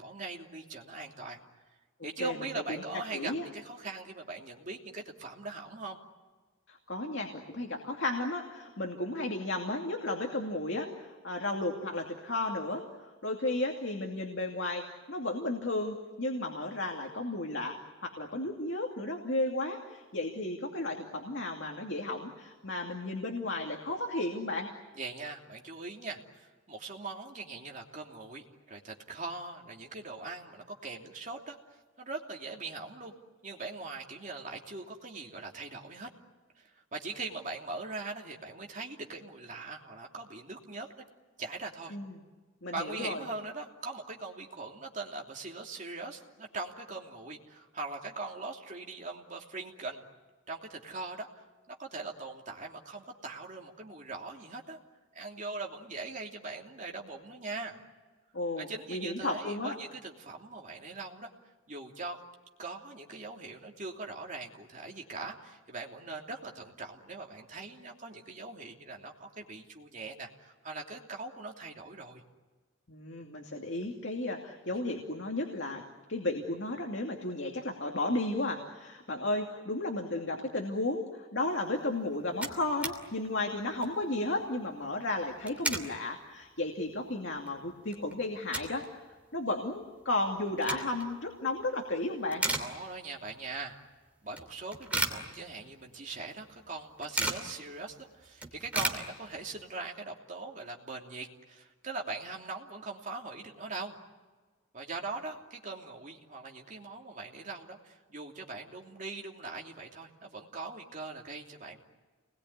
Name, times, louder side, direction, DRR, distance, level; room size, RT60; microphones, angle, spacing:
voice 1, 0.0-1.6 2.0-6.0 24.9-33.1 33.4-36.1 36.6-40.9 41.4-42.0 42.7-50.0 50.5-54.8 55.1-57.8 58.6-61.3 61.7-62.2 62.6-72.2 92.6-93.8 94.2-104.0 104.7-111.8, right 3 dB, 35° right, 1 dB, 3.1 m, -41 dB
voice 2, 3.1-3.4 6.7-24.7 41.9-42.2 42.6-43.2 58.3-59.7 72.9-75.8 76.1-88.9 89.3-92.5, left 2 dB, 60° left, 2 dB, 2.6 m, -34 dB
sound 1, 81.8-81.9 82.1-83.0 83.4-83.5 83.7-84.0 85.2-85.9 86.4-86.5 87.1-87.2 87.5-88.9 89.2-89.3 90.3-91.1 91.6-91.9 92.2-93.2 93.6-93.7 94.4-95.9 96.1-96.2 96.5-97.5 97.9-98.0 98.2-99.6, right 2 dB, 5° right, 2.9 m, -35 dB
29.5 x 21.0 x 9.7 m, 1.4 s
head